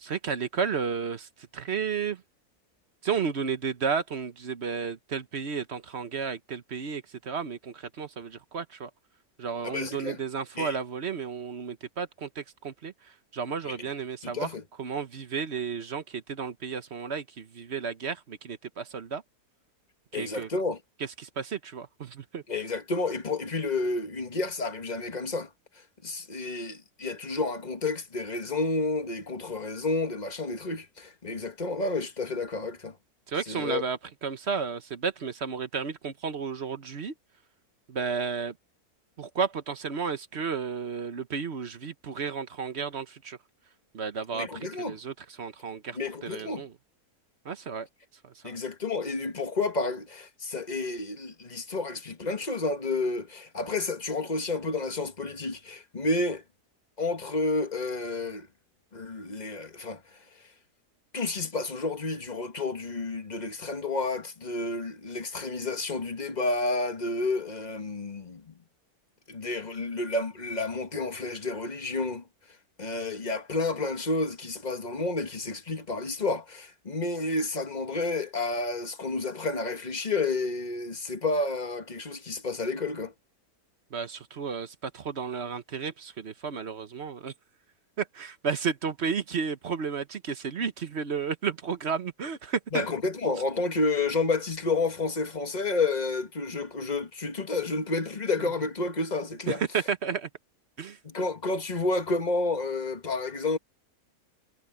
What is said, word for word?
C'est vrai qu'à l'école, euh, c'était très... Tu sais, on nous donnait des dates, on nous disait, ben, tel pays est entré en guerre avec tel pays, et cetera. Mais concrètement, ça veut dire quoi, tu vois? Genre, Ah on bah nous c'est donnait clair. des infos à la volée, mais on nous mettait pas de contexte complet. Genre, moi, j'aurais bien aimé Tout à savoir fait. comment vivaient les gens qui étaient dans le pays à ce moment-là et qui vivaient la guerre, mais qui n'étaient pas soldats. Qu'est- que- Exactement. Qu'est-ce qui se passait, tu vois? Exactement. Et, pour, et puis le, une guerre, ça arrive jamais comme ça. C'est- Il y a toujours un contexte, des raisons, des contre-raisons, des machins, des trucs. Mais exactement, là, ouais, je suis tout à fait d'accord avec toi. C'est vrai que si on C'est me euh, l'avait appris comme ça, euh, c'est bête, mais ça m'aurait permis de comprendre aujourd'hui, ben, pourquoi potentiellement est-ce que euh, le pays où je vis pourrait rentrer en guerre dans le futur? Ben, d'avoir mais appris que complètement. les autres ils sont entrés en guerre Mais pour telle complètement. raison. Ouais, c'est vrai, c'est vrai, c'est vrai. Exactement. Et pourquoi par ça et l'histoire explique plein de choses hein, de après ça tu rentres aussi un peu dans la science politique mais entre euh, les enfin tout ce qui se passe aujourd'hui, du retour du, de l'extrême droite, de l'extrémisation du débat, de, euh, des- le- la, la montée en flèche des religions, euh, il y a plein plein de choses qui se passent dans le monde et qui s'expliquent par l'histoire. Mais ça demanderait à ce qu'on nous apprenne à réfléchir et c'est pas quelque chose qui se passe à l'école, quoi. Bah surtout, euh, c'est pas trop dans leur intérêt, parce que des fois, malheureusement, euh, bah, c'est ton pays qui est problématique et c'est lui qui fait le, le programme. Bah complètement. En tant que Jean-Baptiste Laurent français français, euh, tout- je, je suis tout à- je ne peux être plus d'accord avec toi que ça, c'est clair. Quand, quand tu vois comment, euh, par exemple,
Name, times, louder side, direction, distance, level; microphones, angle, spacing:
voice 1, 0.0-2.2 3.0-8.9 9.4-19.2 20.1-20.5 21.0-22.4 33.3-37.1 37.9-38.5 39.2-43.4 43.9-44.5 44.7-46.7 47.4-47.9 48.2-48.6 83.9-87.3 88.0-92.8 98.4-98.5 99.5-100.3 100.8-101.0, right 6 dB, 45° right, 1.2 m, -33 dB
voice 2, 9.6-10.2 10.6-10.8 13.7-13.9 14.2-14.6 20.1-20.8 22.5-25.5 26.0-32.9 33.5-33.8 44.3-45.0 45.9-46.6 48.4-56.4 57.0-58.5 58.9-60.0 61.1-68.5 69.3-72.2 72.8-83.1 92.7-99.6 101.0-103.6, left 3 dB, 25° left, 1.9 m, -30 dB
omnidirectional pair, 1.6 m